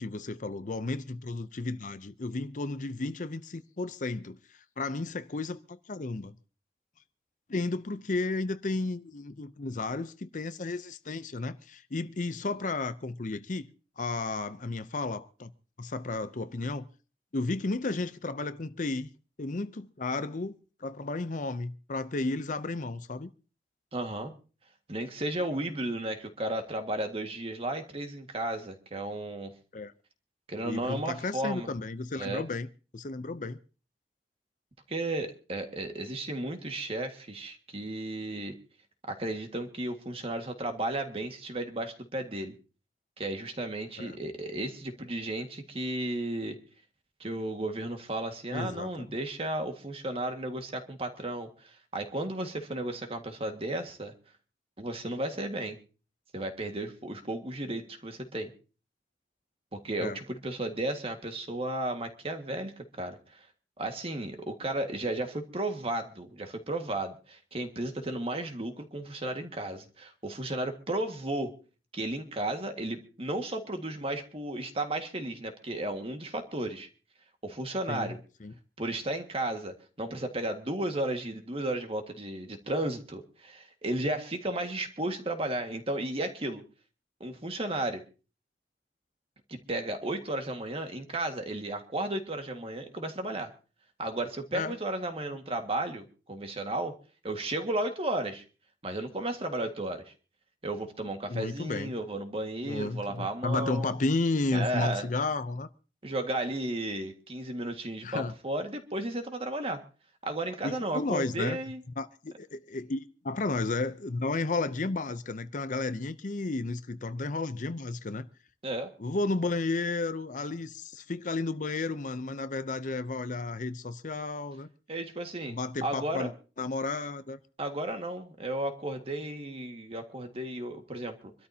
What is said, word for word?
que você falou, do aumento de produtividade, eu vi em torno de vinte a vinte e cinco por cento. Para mim, isso é coisa pra caramba. Entendo porque ainda tem empresários que têm essa resistência, né? E, e só para concluir aqui a, a minha fala, para passar para a tua opinião, eu vi que muita gente que trabalha com T I tem muito cargo para trabalhar em home. Para T I eles abrem mão, sabe? Aham. Nem que seja o híbrido, né? Que o cara trabalha dois dias lá e três em casa, que é um. É. Querendo ou O não, é híbrido uma está crescendo forma. também, você lembrou É. bem. Você lembrou bem. Porque é, é, existem muitos chefes que acreditam que o funcionário só trabalha bem se estiver debaixo do pé dele. Que é justamente É, é, é esse tipo de gente que, que o governo fala assim: ah, não, exatamente. deixa o funcionário negociar com o patrão. Aí quando você for negociar com uma pessoa dessa, você não vai sair bem. Você vai perder os, os poucos direitos que você tem. Porque é o É, tipo de pessoa dessa, é uma pessoa maquiavélica, cara. Assim, o cara já, já foi provado, já foi provado que a empresa está tendo mais lucro com o funcionário em casa. O funcionário provou que ele em casa, ele não só produz mais por estar mais feliz, né? Porque é um dos fatores. O funcionário, sim, sim. por estar em casa, não precisa pegar duas horas de ida e duas horas de volta de, de trânsito, ele já fica mais disposto a trabalhar. Então, e aquilo, um funcionário que pega oito horas da manhã, em casa, ele acorda oito horas da manhã e começa a trabalhar. Agora, se eu pego É, oito horas da manhã num trabalho convencional, eu chego lá oito horas, mas eu não começo a trabalhar oito horas. Eu vou tomar um muito cafezinho, bem. eu vou no banheiro, vou Muito bem. lavar a Vai bater um mão, papinho, fumar um é, cigarro, né? jogar ali quinze minutinhos de papo fora e depois você senta pra trabalhar. Agora em E casa não, para nós, né? acordei. Ah, E, e, e, ah, para nós, é dar uma enroladinha básica, né? Que tem uma galerinha que no escritório dá enroladinha básica, né? É, Vou no banheiro, ali fica ali no banheiro, mano, mas na verdade é vai olhar a rede social, né? é tipo assim, Bater papo com a agora. namorada. Agora não. Eu acordei, acordei, eu- por exemplo,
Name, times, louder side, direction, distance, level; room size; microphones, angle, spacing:
voice 1, 0.0-4.4 4.8-6.4 7.5-13.7 14.0-15.5 15.8-16.9 17.3-19.1 19.4-23.3 29.7-29.9 30.6-32.7 32.9-33.6 44.0-44.2 48.5-49.1 60.0-60.2 77.9-78.1 78.4-78.5 94.5-94.8 101.3-101.9 102.6-105.7 108.0-108.3 110.6-111.6 112.0-118.3 119.0-124.7 125.5-126.3 126.6-127.4, left 3 dB, 45° left, 0.6 m, -33 dB
voice 2, 23.9-24.3 24.9-29.5 30.5-31.7 32.1-32.5 34.9-38.5 39.1-42.5 43.2-46.6 47.2-54.1 54.8-55.8 56.3-58.5 59.7-63.5 63.8-71.5 71.9-76.9 77.4-78.2 78.8-86.6 87.2-88.0 89.5-93.5 94.0-96.9 97.2-98.4 98.8-100.1 100.6-104.0 104.5-105.0 106.0-109.8 110.2-111.8 118.6-118.9 124.9-125.6 125.8-126.3 127.6-131.3, right 1 dB, 35° right, 1.8 m, -34 dB
26.0 x 13.0 x 2.8 m
head